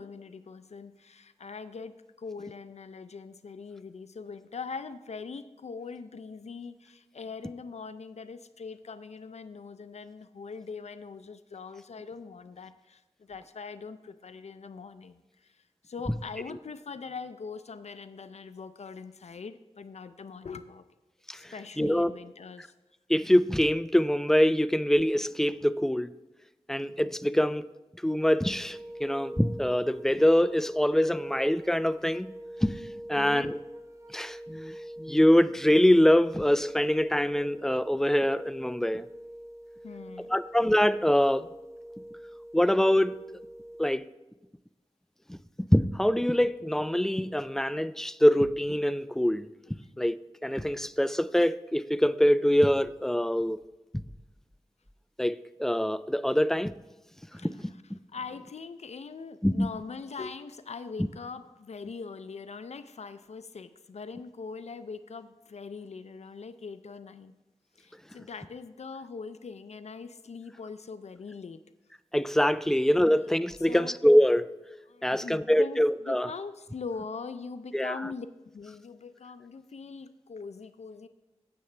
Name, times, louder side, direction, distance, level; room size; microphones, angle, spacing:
voice 1, 0.0-20.8 21.3-22.7 33.1-33.5 39.8-40.4 57.3-57.5 58.1-67.4 67.8-71.6 72.7-72.8 73.6-74.0 74.9-78.3 78.5-81.1, left 5 dB, 75° left, 0.4 m, -42 dB
voice 2, 21.3-22.1 23.1-26.1 26.7-27.7 28.0-32.3 32.6-32.8 33.1-33.6 34.1-39.1 40.3-41.5 42.5-43.2 43.8-44.0 45.3-53.6 55.2-56.7 57.4-58.0 59.4-59.7 72.1-74.5 75.0-76.3 77.7-78.0, equal, 5° left, 0.3 m, -24 dB
sound 1, 28.7-43.9, equal, 25° right, 0.8 m, -44 dB
16.5 x 6.8 x 3.3 m
wide cardioid pair, 70°, 11 cm